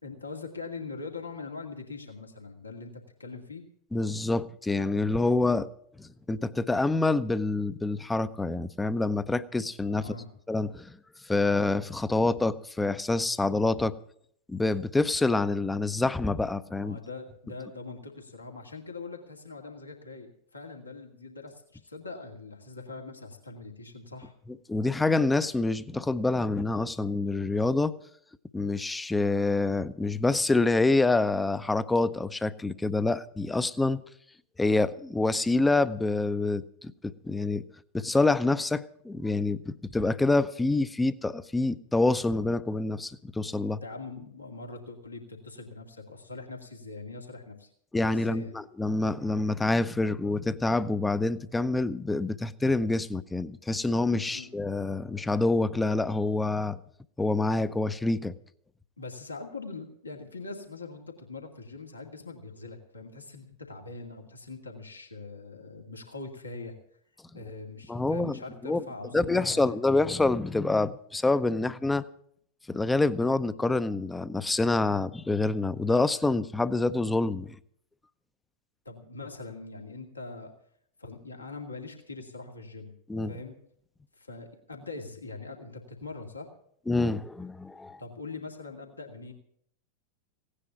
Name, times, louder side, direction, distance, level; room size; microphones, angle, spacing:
voice 1, 0.0-3.6 9.9-10.3 16.7-24.3 43.8-47.7 48.1-48.5 54.2-54.5 59.0-66.8 67.3-70.1 78.9-80.5 81.0-82.9 83.3-83.6 84.2-86.5 88.0-89.3, left 3 dB, 80° left, 2.2 m, -42 dB
voice 2, 3.9-5.7 6.0-10.2 10.5-11.0 11.3-14.0 14.5-17.0 24.7-27.9 28.5-34.0 34.6-37.7 37.9-43.8 47.9-56.8 57.2-58.3 67.9-68.4 68.6-68.8 69.1-72.0 72.7-77.5 83.1-83.3 86.9-88.0, left 2 dB, 10° left, 0.6 m, -27 dB
17.0 x 9.9 x 6.9 m
figure-of-eight pair, 90°, 0 cm